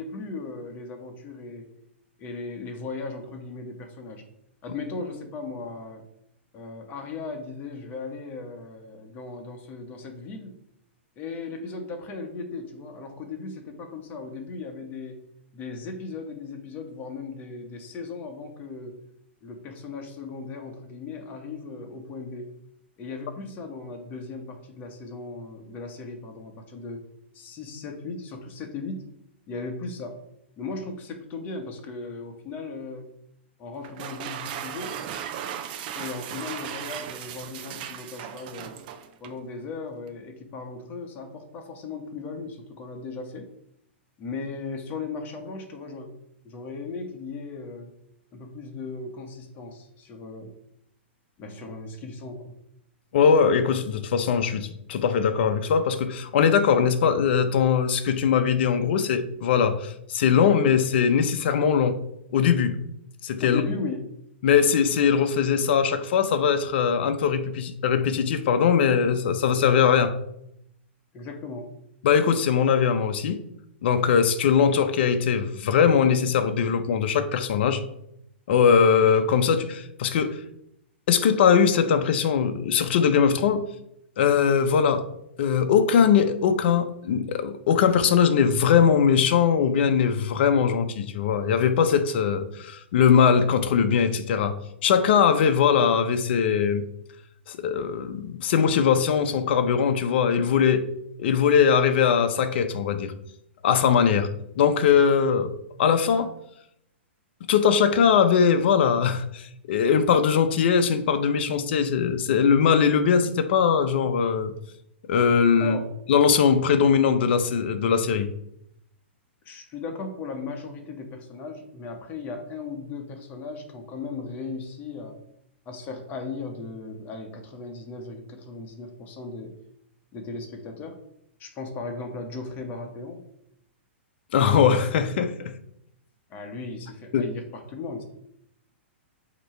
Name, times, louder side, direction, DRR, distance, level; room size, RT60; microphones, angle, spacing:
voice 1, 0.0-1.7 2.2-4.2 4.6-6.0 6.5-10.6 11.2-15.2 15.5-19.0 19.4-22.5 23.0-27.1 27.3-29.1 29.5-30.2 30.6-33.1 33.6-35.0 35.9-38.8 39.2-43.5 44.2-46.1 46.4-47.9 48.3-50.5 51.4-52.5 63.4-64.1 71.1-71.7 115.6-115.9 119.4-125.2 125.6-129.6 130.1-131.0 131.4-133.2 136.3-138.0, left 4 dB, 30° left, 3 dB, 1.3 m, -37 dB
sound 1, 33.8-39.4, right 9 dB, 50° right, 0.6 m, -36 dB
voice 2, 53.1-62.0 62.3-62.7 63.2-63.6 64.4-70.1 72.0-73.4 73.8-77.8 78.5-80.4 81.1-83.6 84.2-85.0 85.4-94.5 94.8-96.8 97.5-100.9 101.2-103.1 103.6-104.3 104.6-105.5 105.8-106.3 107.5-114.5 115.1-115.8 116.1-118.3 134.3-135.5 137.1-137.2, left 7 dB, 60° left, 8 dB, 0.8 m, -21 dB
7.8 x 3.1 x 4.5 m, 0.76 s
hypercardioid pair, 125°, 7 cm